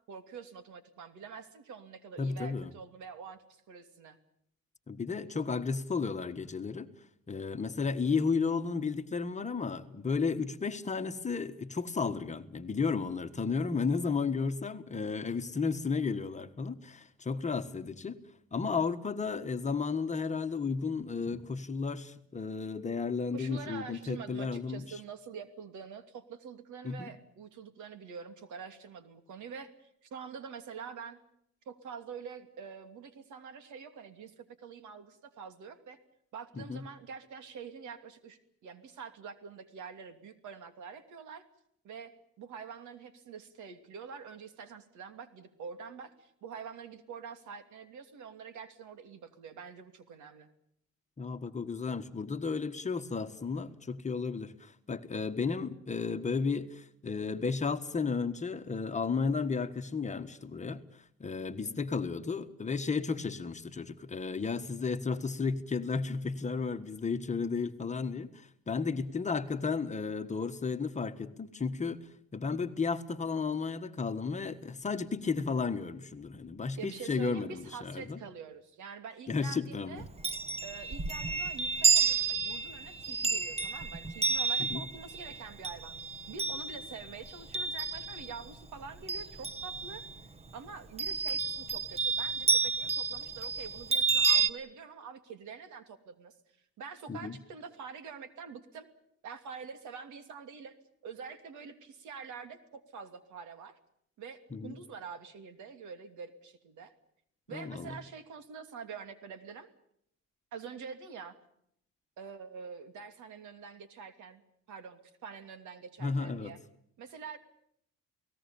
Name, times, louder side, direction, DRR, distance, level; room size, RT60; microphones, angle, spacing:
voice 1, 0.1-4.2 23.3-31.2 31.6-36.0 36.3-41.4 41.8-42.1 42.4-50.5 76.8-80.0 80.6-86.0 86.3-90.0 90.5-96.3 96.8-98.9 99.2-100.7 101.0-103.8 104.2-106.9 107.5-109.7 110.5-111.4 112.2-114.4 114.7-116.6 117.0-117.4, right 6 dB, 75° right, 9 dB, 2.9 m, -46 dB
voice 2, 2.2-2.7 4.9-6.9 7.3-18.2 18.5-25.0 26.8-27.1 36.5-36.8 51.2-60.8 61.2-78.2 79.3-80.1 84.6-84.9 97.1-97.4 104.5-104.8 107.5-107.9 116.0-116.5, left 5 dB, 25° left, 8 dB, 1.5 m, -33 dB
Chime, 80.0-88.5 88.8-90.2 91.0-94.5, right 5 dB, 20° right, 1.1 m, -30 dB
29.5 x 18.5 x 7.1 m, 0.71 s
cardioid pair, 130°, 30 cm